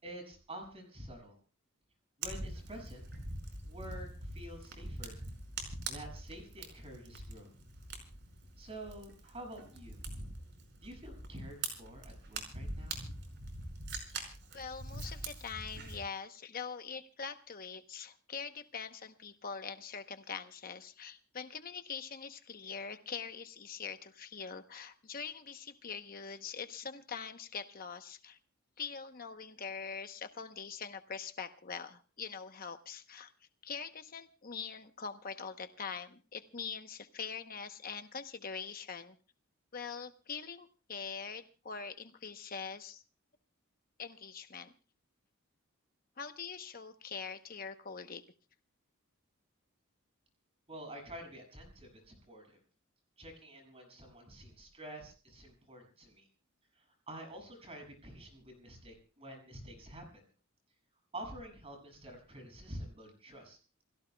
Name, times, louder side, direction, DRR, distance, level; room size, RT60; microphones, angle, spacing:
voice 1, 0.0-1.4 2.2-3.1 3.7-5.2 5.9-7.5 8.6-10.0 10.8-13.0 50.7-52.6 53.2-56.3 56.7-60.2 61.1-63.6, right 1 dB, 30° right, 3 dB, 6.7 m, -48 dB
Fire, 2.2-16.0, right 2 dB, 55° right, 5.2 m, -44 dB
voice 2, 14.5-28.4 28.8-33.3 33.6-39.1 39.7-43.0 44.0-44.7 46.2-48.2, left 6 dB, 45° left, 7 dB, 0.9 m, -43 dB
29.0 x 17.0 x 2.3 m, 0.36 s
head